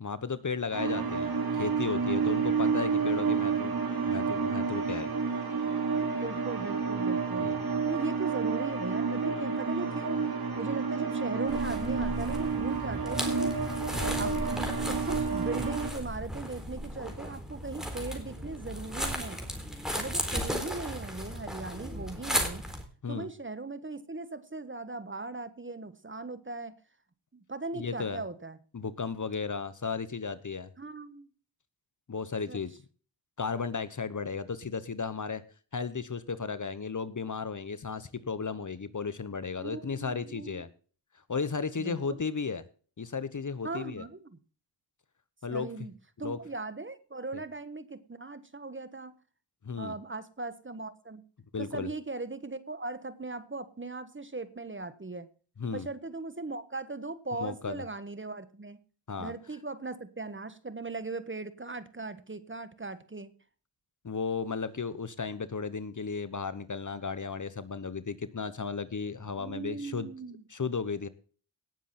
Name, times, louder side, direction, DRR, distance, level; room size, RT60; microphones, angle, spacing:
voice 1, 0.0-3.8 4.0-5.1 7.4-7.6 14.2-14.4 23.0-23.3 27.7-28.2 28.7-30.7 32.1-32.7 33.4-35.4 35.7-40.7 41.3-42.6 43.0-44.0 45.4-45.7 46.2-46.4 47.3-47.4 49.6-49.9 51.5-51.9 55.6-55.9 57.4-57.8 59.1-59.3 64.0-70.1 70.5-71.1, left 5 dB, 45° left, 14 dB, 1.1 m, -34 dB
sound 1, 0.7-15.9, right 5 dB, 55° right, 3.8 m, -30 dB
voice 2, 6.2-7.5 7.8-10.2 10.5-13.6 13.9-14.6 14.9-19.4 19.9-22.6 23.1-26.7 27.3-28.6 30.8-31.3 32.5-32.6 39.6-40.6 41.8-42.2 43.6-44.4 45.5-45.9 46.2-49.2 49.8-51.2 51.6-55.3 55.7-58.8 59.2-63.3 69.4-70.4, right 3 dB, 25° right, 13 dB, 1.4 m, -38 dB
Steps on grass, 11.5-22.8, equal, ahead, 4.0 m, -35 dB
18.5 x 7.2 x 4.3 m, 0.40 s
cardioid pair, 65°, 44 cm